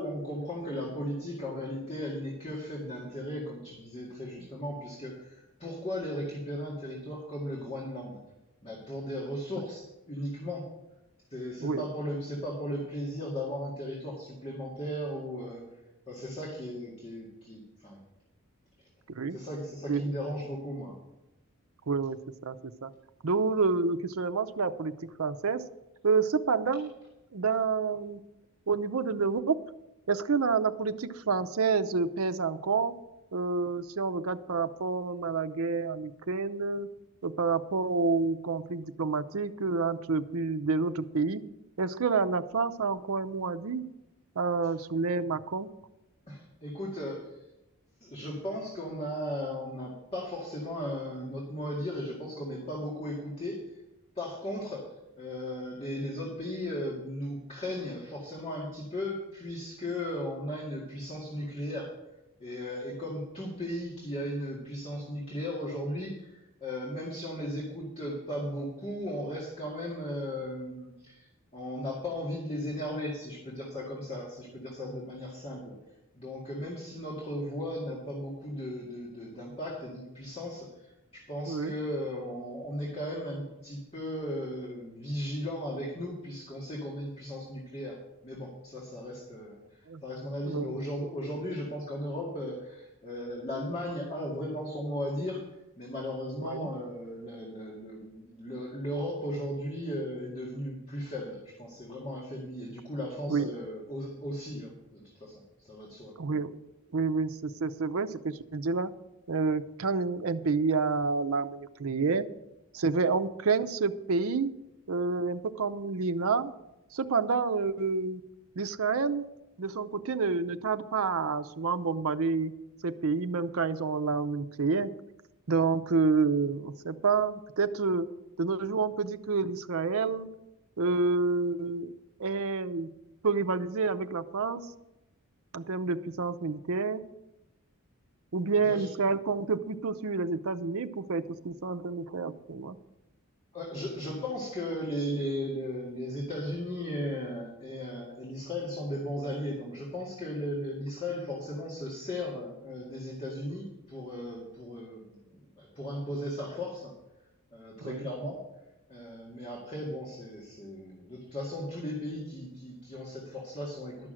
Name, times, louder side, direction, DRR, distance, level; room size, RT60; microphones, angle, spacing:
voice 1, 0.0-8.2 8.6-10.7 11.3-15.6 16.1-18.0 19.3-20.9 46.3-47.4 48.0-53.6 54.2-54.8 55.2-61.9 62.4-71.3 71.5-75.8 76.1-88.0 88.2-95.4 95.8-106.1 138.6-138.9 143.5-156.9 157.5-158.4 158.9-164.1, equal, 25° left, -3 dB, 2.0 m, -36 dB
voice 2, 21.9-22.2 22.4-22.9 23.2-25.6 26.0-26.9 27.3-28.2 28.7-29.6 30.1-32.9 33.3-36.9 37.2-41.4 41.8-43.8 44.4-45.7 81.5-81.7 89.9-90.0 90.4-90.8 96.4-96.7 103.3-103.5 106.2-106.5 106.9-108.9 109.3-112.3 112.7-114.5 114.9-116.5 116.9-118.2 118.6-119.2 119.6-122.5 122.8-124.9 125.5-128.0 128.4-130.3 130.8-131.9 132.2-132.9 133.2-134.6 135.5-137.0 138.3-142.8 157.8-158.1, right 4 dB, 70° right, 11 dB, 0.6 m, -29 dB
12.0 x 6.1 x 7.7 m, 0.94 s
head